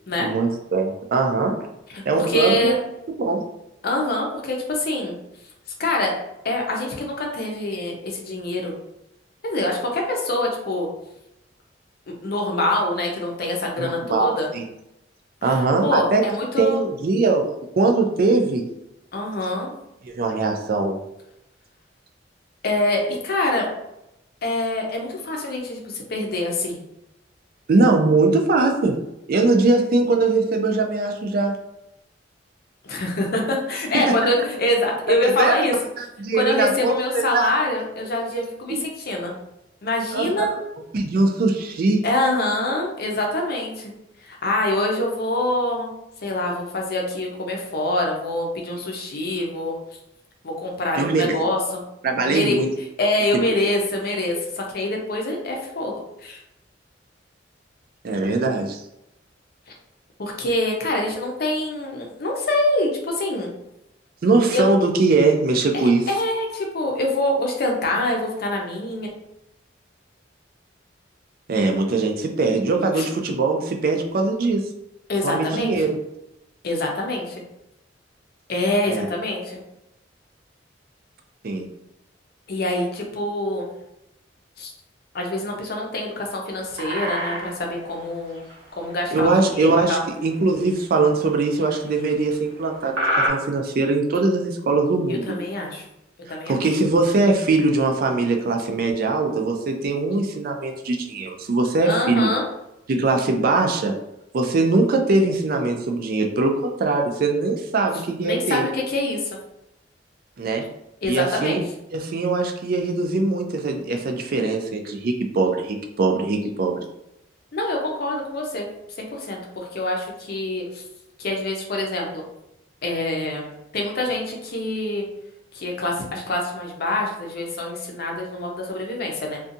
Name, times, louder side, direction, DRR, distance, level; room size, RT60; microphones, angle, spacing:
voice 1, 0.2-1.6 2.1-2.7 3.1-3.4 13.8-14.7 15.4-16.2 16.6-17.5 17.8-18.6 20.1-21.0 27.7-29.0 29.3-31.5 35.3-35.6 36.2-37.5 38.3-38.4 38.7-38.8 40.1-40.3 40.9-42.0 50.9-51.4 52.0-52.7 53.3-53.6 58.0-58.8 64.2-66.1 71.5-74.6 75.2-75.9 78.9-79.1 81.4-81.7 89.1-93.0 93.3-95.3 96.5-102.3 102.9-103.9 104.3-108.6 110.4-110.7 111.0-111.6 111.9-116.7, right 3 dB, 50° right, 3 dB, 0.4 m, -21 dB
voice 2, 1.9-2.8 3.8-5.1 5.8-6.2 6.4-8.7 9.4-10.9 12.2-14.5 15.5-15.6 15.8-16.8 19.1-19.7 22.6-23.7 24.4-26.8 32.8-35.7 36.3-39.3 39.8-40.5 42.0-43.9 44.2-45.9 46.2-49.7 50.4-51.8 52.2-52.6 53.0-56.4 60.2-63.5 64.5-64.6 65.7-69.1 72.9-73.1 75.1-75.8 76.6-77.3 78.5-79.6 82.5-83.7 84.6-84.7 85.1-88.4 88.7-90.0 95.1-95.8 96.3-96.6 101.8-102.4 108.2-109.4 111.0-111.6 117.5-118.7 119.0-120.8 121.2-122.2 122.8-125.0 125.5-129.4, left 1 dB, 55° left, 0 dB, 0.6 m, -25 dB
sound 1, 86.5-87.7 88.3-88.5 88.9-89.7 90.5-90.7 91.3-92.4 92.9-93.3, equal, 85° right, 0.9 m, -26 dB
2.6 x 2.3 x 2.6 m, 0.86 s
head